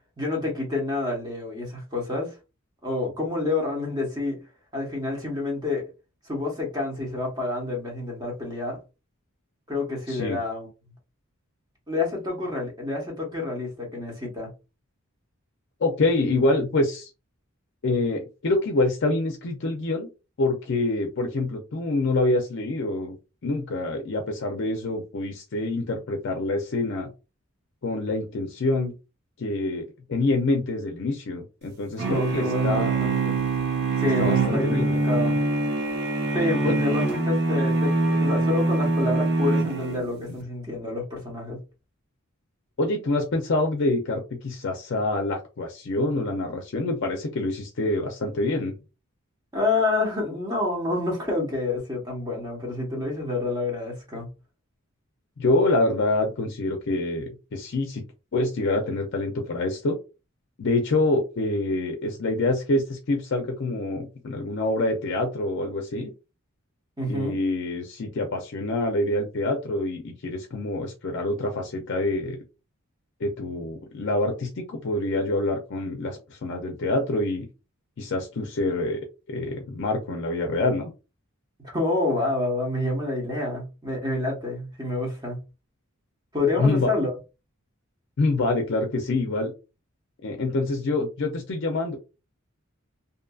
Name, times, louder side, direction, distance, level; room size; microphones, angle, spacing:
voice 1, 0.2-2.3 2.8-4.4 4.7-5.8 6.3-8.8 9.7-10.7 11.9-14.5 32.1-33.4 34.0-35.4 36.3-41.6 49.5-54.3 67.0-67.4 81.7-85.4 86.3-87.1, left 2 dB, 20° right, 1.0 m, -28 dB
voice 2, 10.1-10.4 15.8-17.1 17.8-20.1 20.4-23.2 23.4-27.1 27.8-28.9 29.4-32.9 34.2-35.0 36.6-36.7 42.8-48.7 55.4-58.0 58.3-60.0 60.6-66.1 67.1-72.4 73.2-77.5 78.0-79.0 79.3-80.9 86.6-86.9 88.2-89.5 90.2-92.0, left 2 dB, 55° left, 0.5 m, -26 dB
sound 1, 32.0-40.3, right 2 dB, 55° right, 0.7 m, -24 dB
2.7 x 2.5 x 2.3 m
head